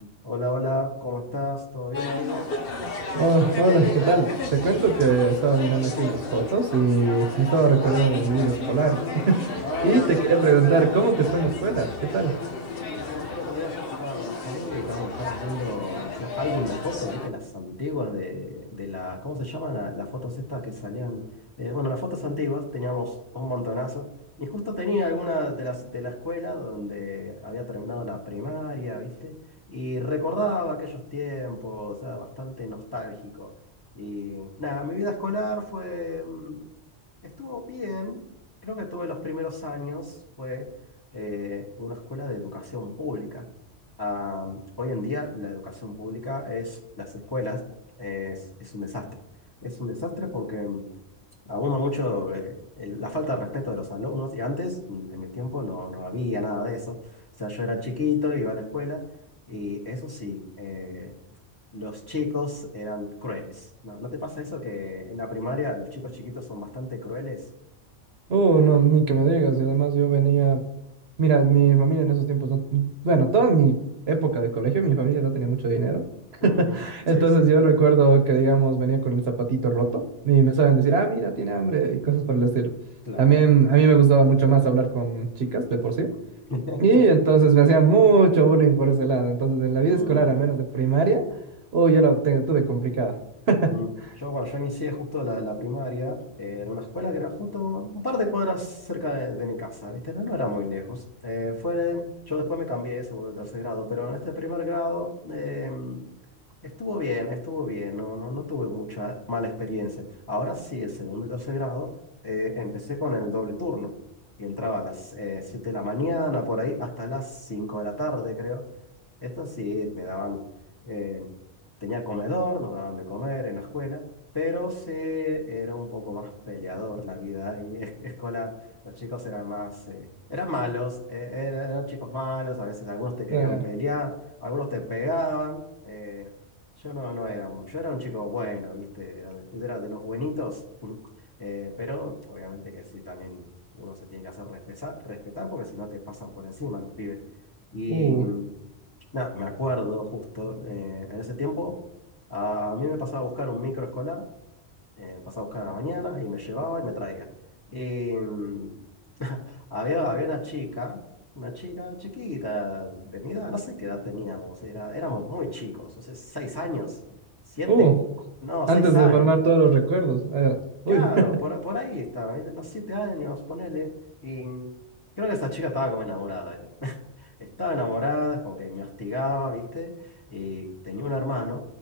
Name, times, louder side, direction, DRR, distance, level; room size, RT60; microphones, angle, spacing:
voice 1, 0.2-2.5 6.0-6.1 9.6-10.4 12.8-21.2 21.6-24.1 24.4-29.4 29.7-33.5 33.9-36.7 37.4-38.2 38.6-40.7 41.1-43.4 44.0-47.6 48.0-49.1 49.6-50.8 51.4-57.0 57.4-59.0 59.5-61.1 61.7-67.5 76.4-76.8 77.1-77.4 83.1-83.4 86.5-87.0 89.9-90.4 93.6-106.1 106.6-111.9 112.2-113.9 114.4-118.6 119.2-120.4 120.8-121.3 121.8-124.0 124.3-128.5 128.8-134.1 134.4-136.3 136.8-141.0 141.4-143.5 143.8-147.2 147.7-148.4 149.1-151.7 152.3-154.3 155.0-157.3 157.7-158.8 159.2-161.0 161.3-167.0 167.5-167.9 168.4-169.2 170.9-173.9 174.2-174.7 175.2-181.6, left 2 dB, 20° left, 0 dB, 1.5 m, -31 dB
sound 1, 1.9-17.3, left 3 dB, 55° left, 1.0 m, -33 dB
voice 2, 3.1-12.3 68.3-70.7 71.2-73.8 74.1-76.0 76.4-82.7 83.2-86.1 86.8-91.3 91.7-93.2 93.5-93.7 133.3-133.6 147.9-148.3 167.7-168.0 168.7-170.6 170.8-171.3, right 5 dB, 65° right, 5 dB, 1.1 m, -20 dB
13.0 x 4.5 x 2.8 m, 0.89 s
omnidirectional pair, 1.2 m